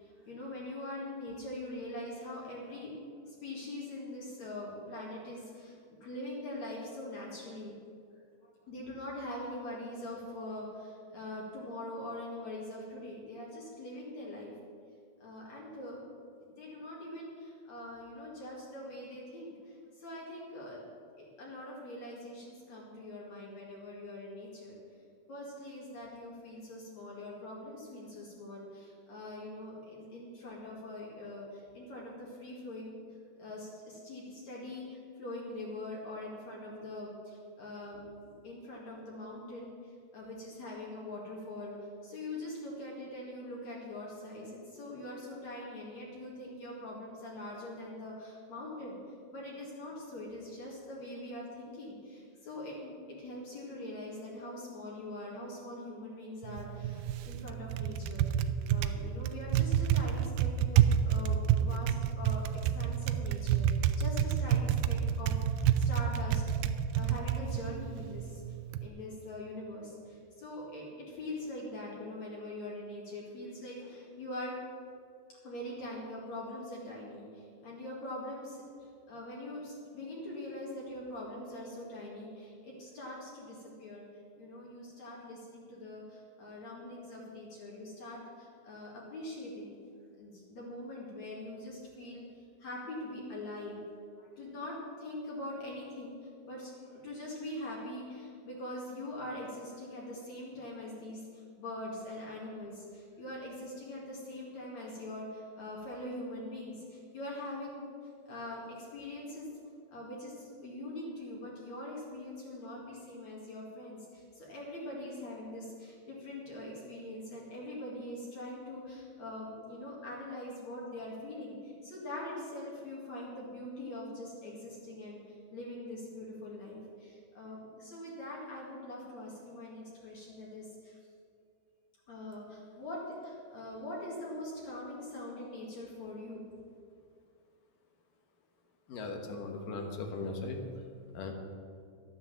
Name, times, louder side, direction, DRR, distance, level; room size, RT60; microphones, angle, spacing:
voice 1, 0.0-2.9 3.3-7.7 8.4-14.5 15.2-16.0 16.4-20.8 21.2-24.8 25.3-33.0 33.4-41.8 42.0-49.0 49.3-66.5 66.9-68.4 68.8-74.6 75.4-84.0 84.4-89.8 90.2-92.2 92.6-93.8 94.2-96.2 96.5-107.9 108.3-109.5 109.9-131.0 132.1-136.4, left 1 dB, 50° left, -4 dB, 3.3 m, -43 dB
Typing, 56.4-68.9, right 9 dB, 85° right, 2.4 m, -29 dB
voice 2, 138.9-140.6 141.1-141.3, left 3 dB, 70° left, 3 dB, 2.8 m, -38 dB
12.5 x 9.4 x 7.6 m, 2.3 s
omnidirectional pair, 4.3 m